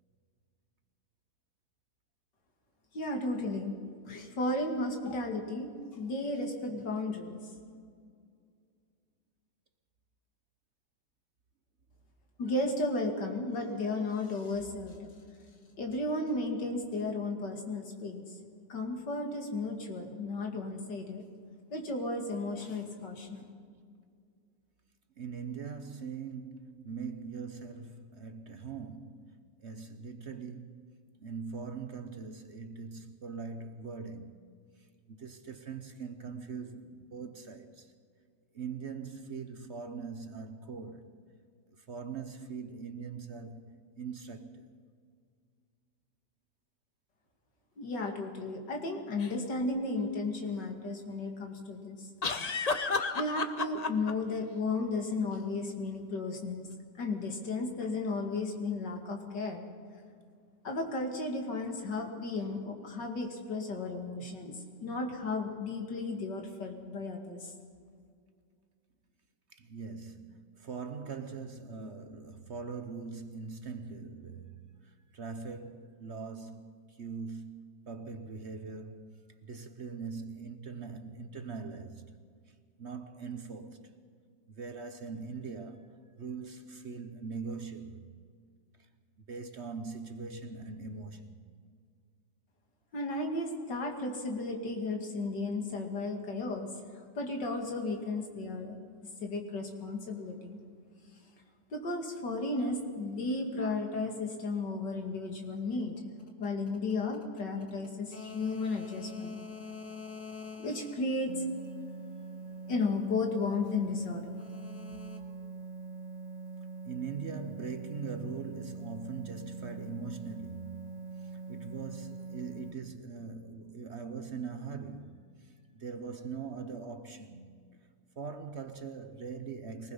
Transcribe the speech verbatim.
Yeah, totally. Foreign hospitality, they respect boundaries. Guests are welcome, but they are not overserved. Everyone maintains their own personal space. Comfort is mutual, not one sided, which avoids emotional exhaustion. In India, saying make yourself at home is literally, in foreign cultures, it is polite wording. This difference can confuse both sides. Indians feel foreigners are cold, foreigners feel Indians are instructive. Yeah, totally. I think understanding the intention matters when it comes to this. You have to know that warm doesn't always mean closeness, and distance doesn't always mean lack of care. Our culture defines how we, emo- how we express our emotions, not how deeply they are felt by others. Yes, foreign cultures uh, follow rules instinctively. Traffic, laws, queues, public behavior, discipline is interna- internalized, not enforced. Whereas in India, rules feel negotiable based on situation and emotion. And I guess that flexibility helps Indians survive chaos, but it also weakens their civic responsibility. Because foreigners, they prioritize system over individual need, while India prioritizes human adjustment, which creates, you know, both warmth and disorder. In India, breaking a rule is often justified emotionally. It was, it is, uh, I was in a hurry. There was no other option. Foreign culture rarely accepts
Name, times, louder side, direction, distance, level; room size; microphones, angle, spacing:
voice 1, 2.9-3.7 4.1-7.4 12.4-15.0 15.8-18.2 18.7-21.2 21.7-23.4 47.8-52.0 53.1-56.7 57.0-59.6 60.6-64.6 64.8-67.5 92.9-96.7 97.1-98.8 99.2-100.6 101.7-105.9 106.4-111.3 112.7-115.2, left 2 dB, 85° left, 2.9 m, -34 dB
voice 2, 25.2-30.9 31.2-34.4 35.1-37.9 38.5-41.1 41.7-44.7 52.4-52.5 52.9-53.0 62.4-62.5 69.5-79.2 79.4-82.1 82.8-83.9 84.5-88.1 89.3-91.4 116.8-120.9 121.2-125.5 125.7-127.6 128.2-129.9, right 5 dB, 50° right, 1.1 m, -42 dB
sound 1, 49.2-49.4 52.2-54.1, left 4 dB, 35° left, 0.7 m, -31 dB
sound 2, 111.3-122.7, right 4 dB, 35° right, 0.8 m, -43 dB
24.0 x 19.5 x 5.6 m
omnidirectional pair, 1.8 m